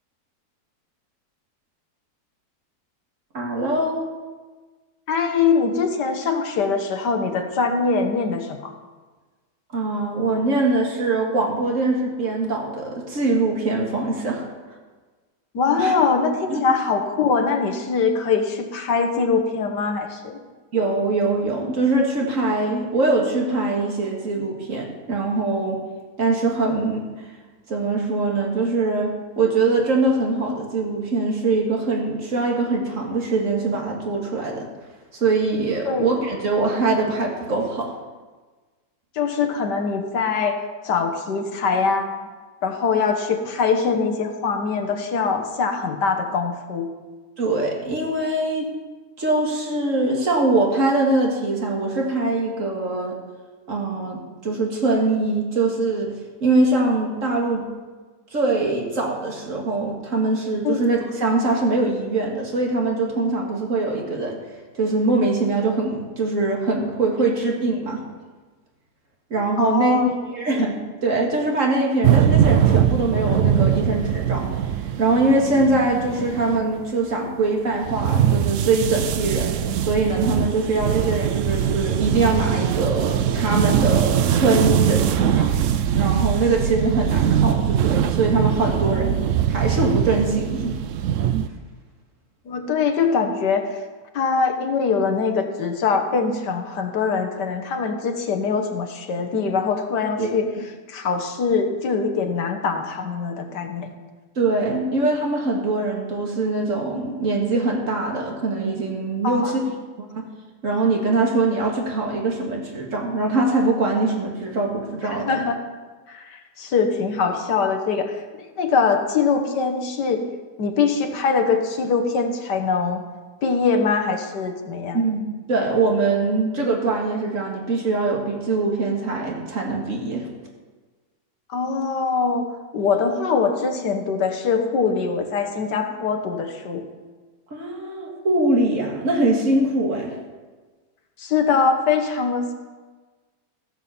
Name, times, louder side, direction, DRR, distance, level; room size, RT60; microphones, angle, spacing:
voice 1, 3.3-4.1 9.7-14.5 15.8-15.9 16.5-16.7 20.7-25.8 26.2-27.0 27.7-34.7 35.1-37.9 47.4-48.7 49.2-53.1 53.7-56.1 56.4-57.6 58.3-64.4 64.7-68.0 69.3-70.0 70.3-74.5 75.0-79.5 79.8-85.5 85.9-89.2 89.5-90.8 100.2-100.3 104.4-109.6 110.0-110.3 110.6-115.4 124.9-125.2 125.5-130.3 137.5-140.1, right 3 dB, 50° right, 0 dB, 2.4 m, -22 dB
voice 2, 5.1-8.7 15.5-20.4 35.8-36.1 39.2-42.3 42.6-46.9 60.6-60.8 69.6-70.1 92.5-93.7 94.1-100.5 100.9-103.9 109.2-109.6 115.1-115.5 116.1-120.3 120.6-123.0 123.4-125.0 131.5-132.5 132.7-136.9 141.2-142.5, left 5 dB, 85° left, 5 dB, 1.8 m, -22 dB
sound 1, 72.0-76.8 77.7-91.5, right 9 dB, 65° right, 0.8 m, -21 dB
15.5 x 6.0 x 7.1 m, 1.3 s
omnidirectional pair, 1.8 m